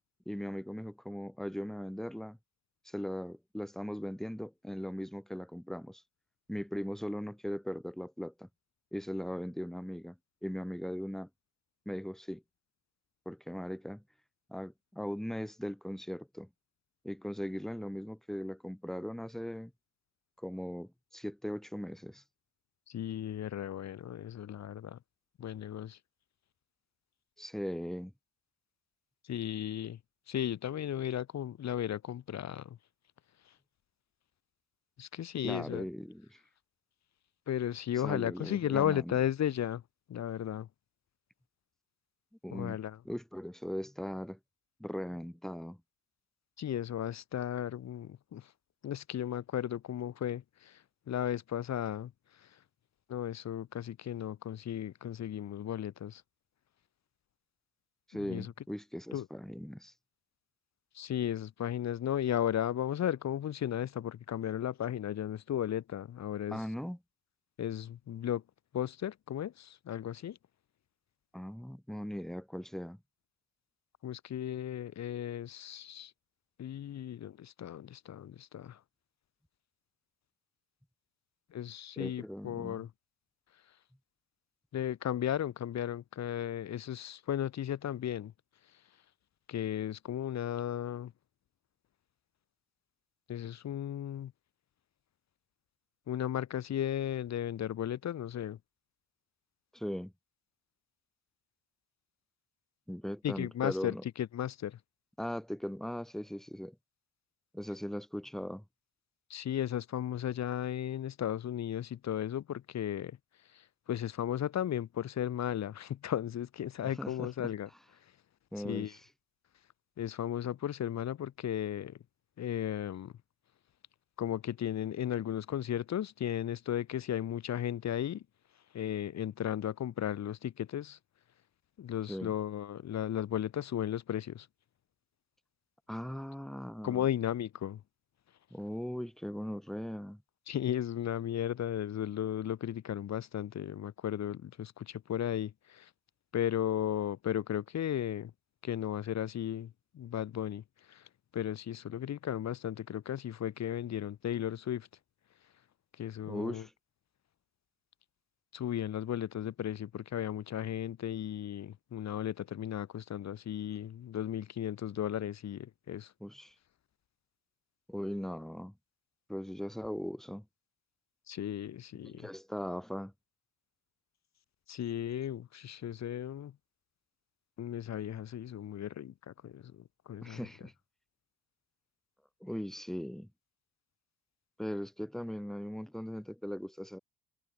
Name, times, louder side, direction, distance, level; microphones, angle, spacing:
voice 1, 0.3-2.4 2.8-6.0 6.5-8.5 8.9-10.2 10.4-11.3 11.9-12.4 13.2-14.0 14.5-16.5 17.0-19.7 20.4-22.2 27.4-28.1 35.4-36.4 38.0-39.1 42.4-42.8 43.0-44.4 44.8-45.8 58.1-59.9 66.5-67.0 71.3-73.0 82.0-82.8 99.7-100.1 102.9-104.0 105.2-106.8 107.5-108.6 117.0-117.5 118.5-119.0 132.1-132.3 135.9-137.0 138.5-140.2 156.2-156.7 166.2-166.5 167.9-168.7 169.3-170.4 172.0-173.1 180.2-180.7 182.4-183.3 184.6-187.0, equal, ahead, 1.1 m, -39 dB
voice 2, 22.9-25.0 25.4-26.0 29.2-30.0 30.3-32.8 35.0-35.8 37.5-39.8 40.1-40.7 42.5-43.0 46.6-48.5 48.8-52.1 52.4-52.6 53.1-56.2 58.1-58.5 59.1-59.3 60.9-66.6 67.6-68.4 68.7-70.4 74.0-76.1 76.6-78.8 81.5-82.9 84.7-88.3 89.5-91.1 93.3-94.3 96.1-98.6 103.2-104.8 109.3-113.2 113.5-117.7 118.6-118.9 120.0-122.0 122.4-123.1 124.2-128.2 128.7-131.0 131.8-134.5 136.8-137.8 140.5-145.9 146.3-148.3 148.6-151.1 151.3-154.9 156.0-156.7 158.5-166.1 171.3-172.3 174.7-176.6 177.6-180.7, left 10 dB, 50° left, 1.4 m, -35 dB
cardioid pair, 95°, 34 cm